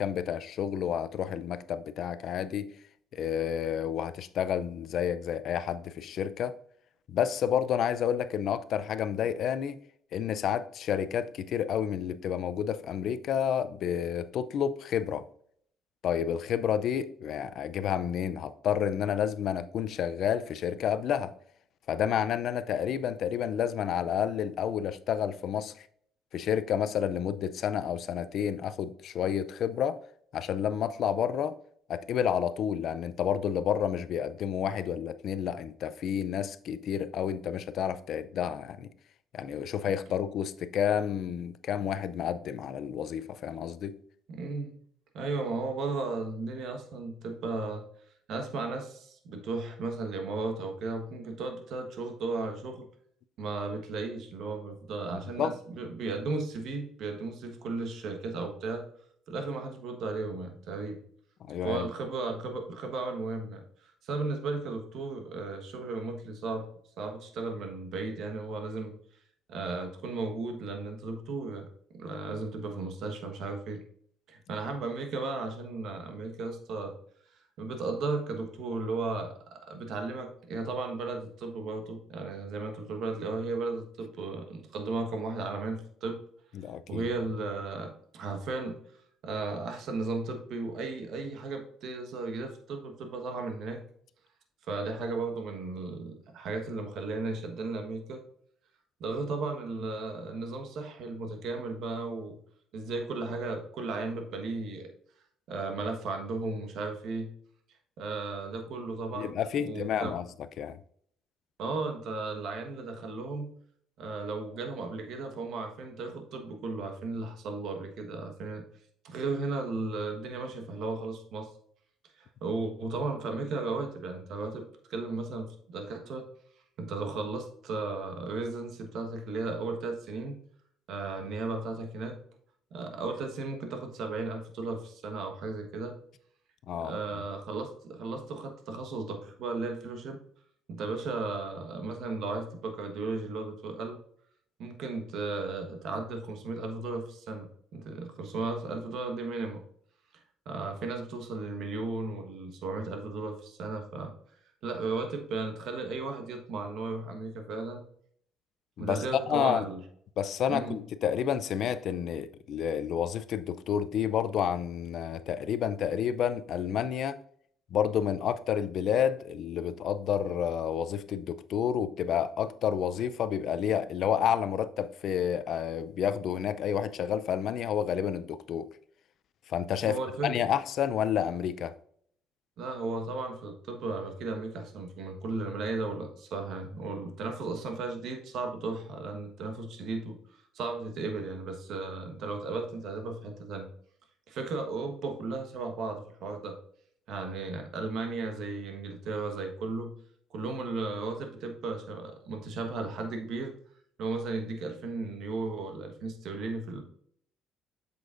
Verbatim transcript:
المكان بتاع الشغل وهتروح المكتب بتاعك عادي. آه، وهتشتغل زيك زي اي حد في الشركة. بس برضه انا عايز اقول لك ان اكتر حاجة مضايقاني ان ساعات شركات كتير قوي من اللي بتبقى موجودة في امريكا بتطلب خبرة. طيب الخبرة دي اجيبها منين؟ هضطر ان انا لازم أنا اكون شغال في شركة قبلها. فده معناه ان انا تقريبا تقريبا لازم على الاقل الاول اشتغل في مصر في شركة مثلا لمدة سنة او سنتين، اخد شوية خبرة عشان لما اطلع بره اتقبل على طول. لان انت برضو اللي بره مش بيقدموا واحد ولا اتنين، لا انت في ناس كتير اوي انت مش هتعرف تعدها يعني. يعني شوف هيختاروك وسط كام كام واحد مقدم على الوظيفة، فاهم قصدي؟ مم. ايوه، ما هو بره الدنيا اصلا تبقى. أنا اسمع ناس بتروح مثلا الامارات او كده، ممكن تقعد تلات شهور تدور على شغل، ما بتلاقيش. اللي هو بيفضل عشان الناس بالظبط. بي- بيقدموا السي في بيقدموا السي في في كل الشركات او بتاع، في الاخر ما حدش بيرد عليهم يعني تقريبا. ايوه فهو يعني. الخبرة الخبرة الخبرة عامل مهم يعني. بس أنا بالنسبة لي كدكتور، آه، الشغل ريموتلي صعب صعب تشتغل من بعيد يعني. هو لازم آه، تكون موجود لأن أنت دكتور يعني. لازم تبقى في المستشفى، مش عارف إيه. انا حابب امريكا بقى عشان امريكا يا اسطى بتقدرك كدكتور. اللي هو بتعلمك. هي طبعا بلد الطب برضه يعني، زي ما انت بتقول بلد الاي، هي بلد الطب متقدمه رقم واحد عالميا في الطب. ده اكيد. وهي ال- حرفيا آه، احسن نظام طبي. واي اي حاجه بتظهر جديده في الطب بتبقى طالعه من هناك. فدي حاجه برضه من الحاجات اللي مخلينا شدنا امريكا. ده غير طبعا ال- النظام الصحي المتكامل بقى، وازاي كل حاجه كل عيان بيبقى ليه آه، ملف عندهم، مش عارف ايه. آه، ده كله طبعا يبقى فيه اهتمام وكم. قصدك يعني. اه، انت العيان اللي دخلهم آه، لو جالهم قبل كده فهم عارفين تاريخ الطب كله، عارفين اللي حصل له قبل كده، عارفين. غير هنا الدنيا ماشية في حلاوة خالص في مصر. و- وطبعا في أمريكا رواتب. يعني أنت رواتب بتتكلم مثلا في الدكاترة. أنت لو خلصت الريزنسي بتاعتك اللي هي أول تلات سنين، آه، النيابة بتاعتك هناك، آه، أول تلات سنين ممكن تاخد سبعين ألف دولار في السنة أو حاجة زي كده. اه. آه خلصت خلصت وخدت تخصص دقيق بقى اللي هي الفيلوشيب. انت يا باشا مثلا لو عايز تبقى كارديولوجي اللي هو دكتور قلب، ممكن ت- تعدي ال خمسمائة ألف دولار في السنة. انت خمسمائة ألف دولار دي مينيموم. آه في ناس بتوصل للمليون وال سبعمائة ألف دولار في السنة. ف لا، رواتب يعني تخلي أي واحد يطمع إن هو يروح أمريكا فعلا. ده بس غير طبعا انا ال... بس انا مم. كنت تقريبا سمعت ان ل- لوظيفة الدكتور دي برضو عن تقريبا تقريبا المانيا برضو من اكتر البلاد اللي بتقدر آه، وظيفة الدكتور، وبتبقى اكتر وظيفة بيبقى ليها اللي هو اعلى مرتب في آه، بياخده هناك اي واحد شغال في المانيا هو غالبا الدكتور. فانت شايف هو الفكرة. المانيا احسن ولا امريكا؟ لا، هو طبعا في الطب أكيد أمريكا أحسن في- من كل من أي دولة الصراحة يعني. والتنفس أصلا فيها شديد، صعب تروح لأن التنفس شديد وصعب تتقبل يعني. بس آه، أنت لو اتقبلت أنت هتبقى في حتة تانية. الفكرة أوروبا كلها شبه بعض في الحوار ده. يعني ألمانيا زي إنجلترا زي كله، كلهم الرواتب بتبقى شبه- متشابهة لحد كبير. اللي هو مثلا يديك ألفين يورو ولا ألفين استرليني في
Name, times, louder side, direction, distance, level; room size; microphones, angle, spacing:
voice 1, 0.0-2.7 3.1-6.5 7.1-9.8 10.1-15.3 16.0-21.3 21.9-25.9 26.3-30.0 30.3-31.6 31.9-38.9 39.3-44.0 55.4-55.5 61.5-61.9 86.5-87.1 109.1-110.3 110.6-110.8 136.7-136.9 158.8-159.7 160.2-167.2 167.7-178.7 179.5-181.7, left 9 dB, 60° left, 0.5 m, -30 dB
voice 2, 44.3-44.7 45.1-47.8 48.3-52.9 53.4-58.8 59.3-61.0 61.6-66.7 67.0-69.0 69.5-71.7 71.9-73.8 74.3-77.0 77.6-86.2 86.9-88.8 89.2-93.8 94.7-98.2 99.0-102.4 102.7-104.9 105.5-107.3 108.0-110.1 111.6-113.5 114.0-118.6 119.0-121.5 122.2-126.2 126.8-130.4 130.9-132.2 132.7-136.0 136.8-140.2 140.7-144.0 144.6-149.6 150.4-154.1 154.6-157.8 158.8-159.8 160.5-160.8 179.8-180.3 182.6-190.2 190.5-193.7 194.3-196.6 197.1-199.9 200.3-203.5 204.0-206.8, right 3 dB, 65° right, 1.3 m, -35 dB
8.1 x 6.9 x 2.6 m
cardioid pair, 115°, 0 cm